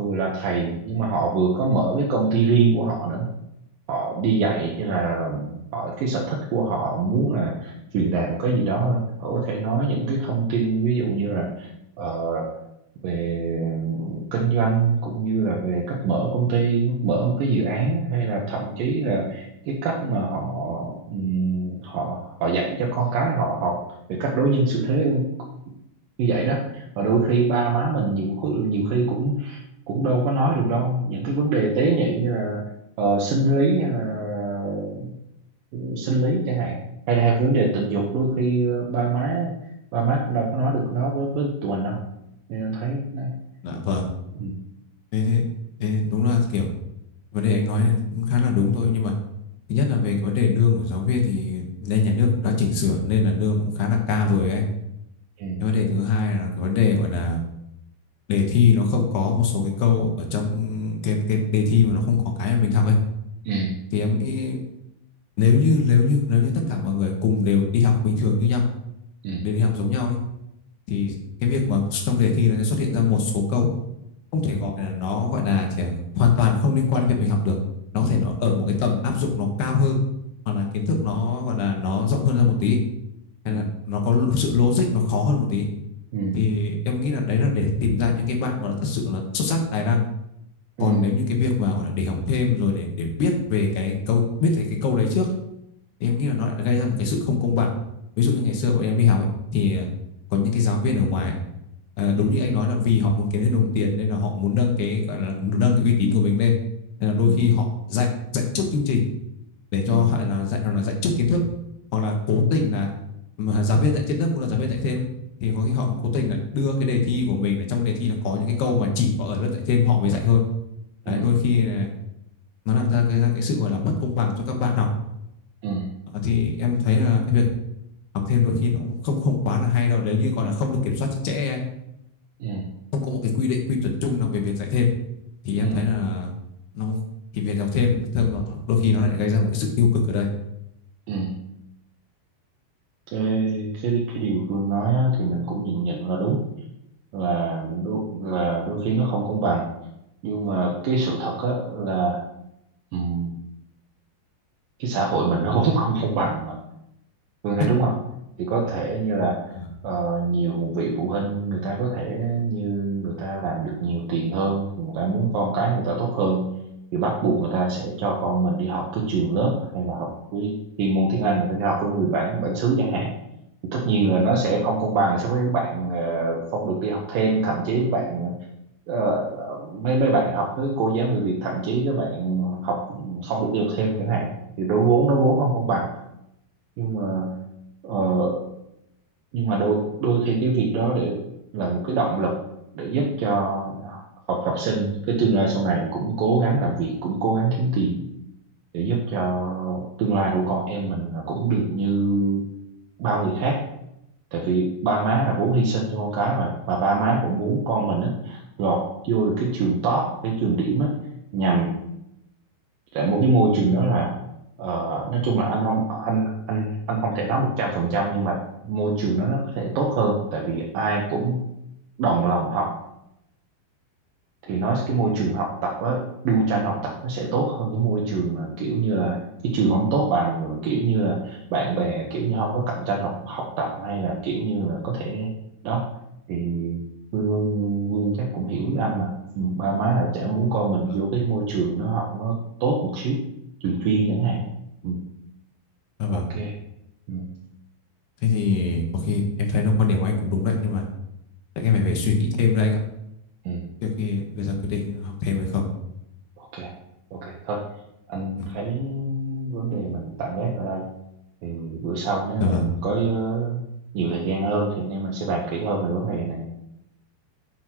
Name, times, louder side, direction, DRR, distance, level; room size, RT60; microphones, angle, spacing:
voice 1, 0.0-3.3 3.9-11.7 12.0-12.5 13.0-23.8 24.1-25.3 26.2-29.6 29.9-32.6 33.0-35.2 35.7-39.5 39.9-42.0 42.5-43.4 44.4-44.5 55.4-55.6 63.5-63.8 69.2-69.5 83.5-83.7 86.1-86.4 90.8-91.0 102.1-102.3 107.2-107.4 109.9-110.1 121.1-121.3 125.6-125.9 132.4-132.7 135.6-135.8 141.1-141.4 143.1-146.5 147.1-149.7 150.2-152.2 152.9-153.4 154.8-156.6 157.4-157.9 158.4-159.4 159.8-166.5 166.9-173.1 173.7-178.3 178.9-184.3 184.6-185.9 186.8-187.3 187.8-188.4 189.3-191.2 191.5-192.3 192.8-194.0 194.3-198.0 198.7-202.4 203.0-203.6 204.3-211.0 211.3-211.8 212.9-214.1 214.6-221.4 222.0-222.8 224.5-229.2 229.4-235.3 235.6-235.9 236.3-236.8 237.1-243.2 243.6-244.5 244.8-245.0 246.1-246.5 247.1-247.3 253.5-253.7 256.4-256.7 257.1-257.6 258.1-260.9 261.4-263.6 263.9-266.4, right 3 dB, 70° right, -2 dB, 2.4 m, -24 dB
voice 2, 43.6-44.1 45.1-45.5 45.8-46.7 47.3-49.1 49.7-54.6 55.6-57.4 58.3-63.0 63.9-64.6 65.4-68.6 69.4-70.2 70.9-73.7 74.3-77.6 77.9-80.0 80.5-82.8 83.5-85.7 86.3-90.0 90.8-95.3 96.0-97.7 98.2-99.3 99.5-99.9 100.3-101.4 102.0-106.5 107.0-108.1 108.3-109.0 109.7-111.4 111.9-112.9 113.4-115.0 115.4-120.4 121.1-121.9 122.7-124.9 126.2-127.4 128.3-131.6 132.9-134.9 135.4-136.3 136.7-137.0 137.3-140.3 158.6-158.8 159.6-159.7 240.9-241.0 246.0-246.3 248.2-250.9 251.6-252.8 253.8-255.7 258.4-258.5 262.4-262.6, left 5 dB, 75° left, 3 dB, 3.2 m, -22 dB
7.3 x 6.2 x 6.1 m, 0.82 s
omnidirectional pair, 4.9 m